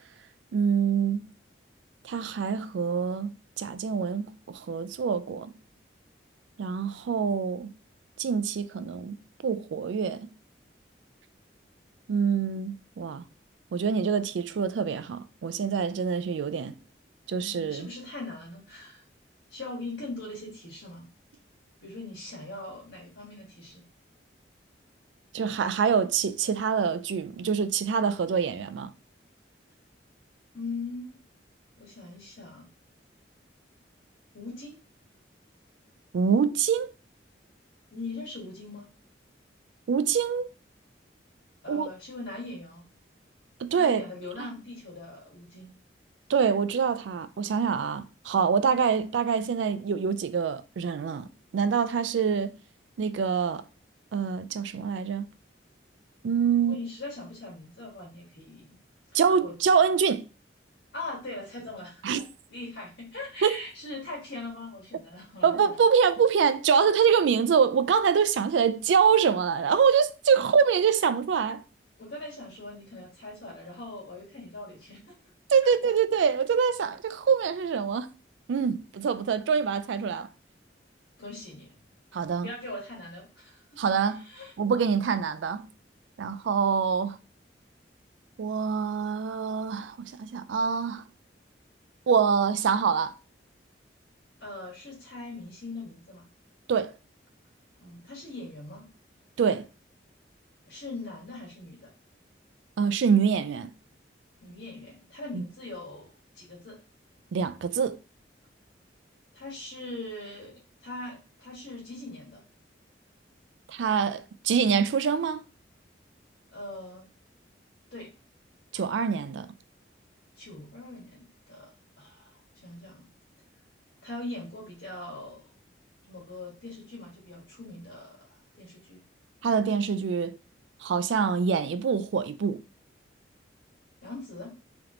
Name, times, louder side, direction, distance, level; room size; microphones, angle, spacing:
voice 1, 0.5-1.3 2.0-5.5 6.6-7.7 8.2-10.3 12.1-13.2 13.7-16.7 17.3-17.9 25.3-28.9 36.1-36.9 39.9-40.5 41.7-41.9 43.6-44.0 44.4-44.5 46.3-51.3 51.5-52.5 53.0-53.6 54.1-55.3 56.2-56.8 59.1-60.2 62.0-62.2 63.4-63.6 65.4-71.6 75.5-78.1 78.5-80.3 82.1-82.5 83.8-84.2 84.6-85.7 86.2-87.2 88.4-91.0 92.1-93.1 96.7-96.9 99.4-99.7 102.8-103.7 105.3-105.4 107.3-108.0 113.7-115.4 118.7-119.5 129.4-130.4 130.8-132.6, right 6 dB, 80° right, 0.3 m, -25 dB
voice 2, 17.3-19.0 19.5-21.1 21.8-23.8 30.5-31.2 31.8-32.7 34.3-34.8 37.9-38.9 41.6-42.9 43.7-45.8 56.6-58.8 59.4-59.5 60.9-65.7 72.0-75.1 75.6-75.7 81.2-81.7 82.1-83.6 84.0-84.5 94.4-96.2 97.8-98.9 100.7-101.9 104.4-106.8 109.3-112.4 116.5-117.1 117.9-118.1 120.3-123.1 124.0-125.4 126.0-129.0 134.0-134.6, left 2 dB, 80° left, 1.4 m, -41 dB
3.4 x 2.9 x 3.6 m
head